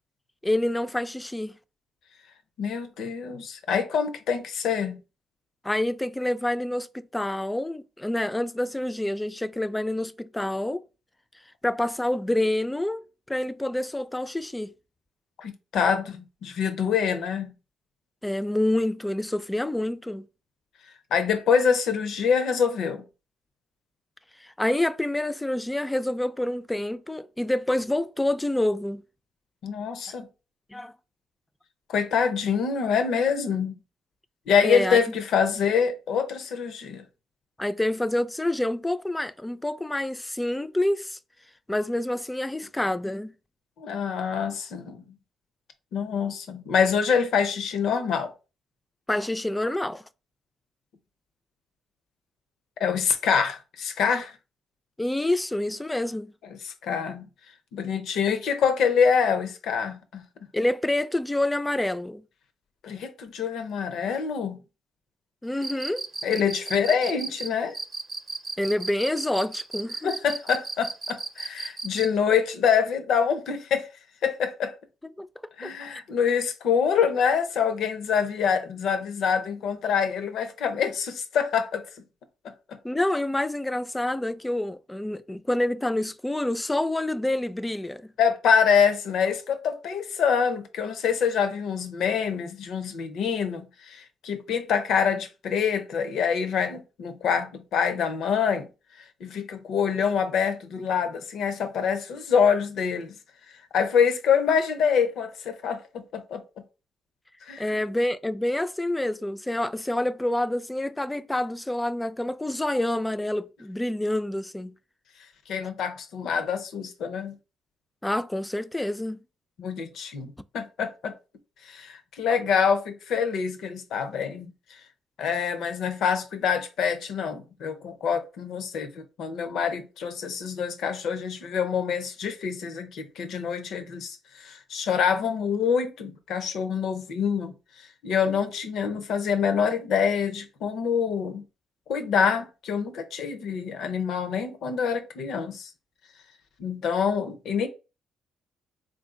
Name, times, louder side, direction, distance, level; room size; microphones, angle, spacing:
voice 1, 0.4-1.5 5.6-10.8 11.6-13.0 13.3-14.7 18.2-20.3 24.4-29.0 30.7-30.9 34.6-35.0 37.6-41.2 41.7-43.3 49.1-50.0 55.0-56.3 60.5-62.2 65.4-66.1 68.6-70.1 75.2-75.3 75.6-76.0 82.8-88.1 107.6-114.7 118.0-119.2, left 1 dB, 10° left, 0.3 m, -27 dB
voice 2, 2.6-5.0 15.4-17.5 21.1-23.0 29.6-30.2 31.9-33.7 34.5-37.0 43.8-45.0 45.9-48.3 52.8-54.3 56.6-57.3 57.7-60.2 62.8-64.6 66.2-67.8 70.0-73.9 74.2-74.7 75.6-81.8 88.2-98.7 99.2-103.1 103.7-105.8 106.1-106.4 107.5-107.8 115.5-117.3 119.6-121.1 121.6-124.5 125.2-137.5 138.0-141.4 141.9-145.7 146.6-147.7, left 7 dB, 75° left, 0.6 m, -25 dB
Cricket, 65.5-72.1, right 3 dB, 35° right, 0.6 m, -34 dB
3.7 x 2.6 x 3.7 m
cardioid pair, 90°, 0 cm